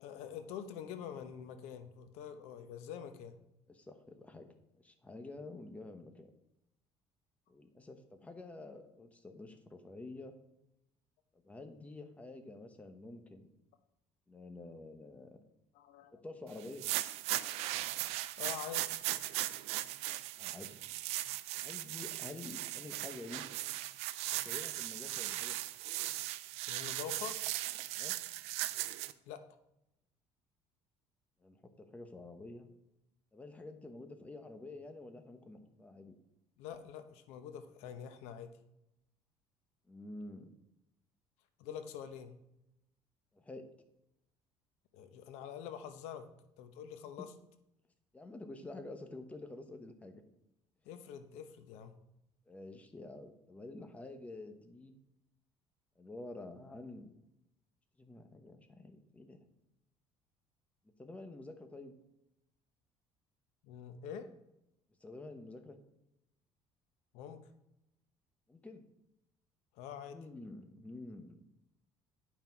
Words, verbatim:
أ- أ- انت قلت بنجيبها من مكان، قلت لك اه، يبقى ازاي مكان؟ مش صح، يبقى حاجة، مش حاجة ونجيبها من مكان. وللأسف. طب حاجة ما بتستخدمش في الرفاهية. طب هل دي حاجة مثلا ممكن ن... ن... ن... نحطها في العربية؟ اه عادي. اه عادي. هل دي هل هل الحاجة دي سيئة في النظافة ولا حاجة؟ النظافة؟ اه. لا. نحط الحاجة في العربية. طب هل الحاجة دي بتبقى موجودة في أي عربية يعني، ولا احنا ممكن نحطها عادي؟ لا لا، مش موجودة في، يعني احنا عادي. امم. فاضلك سؤالين. لحقت. انا على الاقل بحذرك، انت بتقول لي خلصت. يا عم انت كنتش لاقي حاجة أصلا، انت كنت بتقول لي خلاص قول لي الحاجة. افرض افرض يا عم. ماشي يا عم. طب هل الحاجة دي عبارة عن، اشتري منها حاجة، مش عارف ايه ده. بنستخدمها للمذاكرة طيب؟ مم، ايه؟ بنستخدمها للمذاكرة. ممكن. ممكن. اه عادي. مم. مم.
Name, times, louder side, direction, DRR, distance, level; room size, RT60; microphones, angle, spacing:
voice 1, 0.0-3.4 15.7-16.2 17.3-17.6 18.4-18.9 26.7-27.4 29.3-29.4 36.6-38.5 41.6-42.4 44.9-46.3 46.6-47.3 50.8-52.0 63.6-64.3 67.1-67.4 69.8-70.2, left 8 dB, 85° left, 9 dB, 1.0 m, -46 dB
voice 2, 3.7-4.5 4.8-6.3 7.5-10.3 11.3-13.5 14.3-15.4 16.2-16.8 20.4-20.8 21.6-23.5 24.3-25.6 27.9-28.2 31.4-32.7 33.3-36.1 39.9-40.5 43.3-43.6 48.1-50.2 52.5-54.9 56.0-57.1 58.0-59.4 61.0-62.0 65.0-65.8 68.5-68.8 70.1-71.4, left 2 dB, 15° left, 6 dB, 1.0 m, -49 dB
sound 1, 16.6-29.1, right 16 dB, 80° right, 0.5 m, -38 dB
9.2 x 6.0 x 4.5 m, 0.86 s
cardioid pair, 135°, 11 cm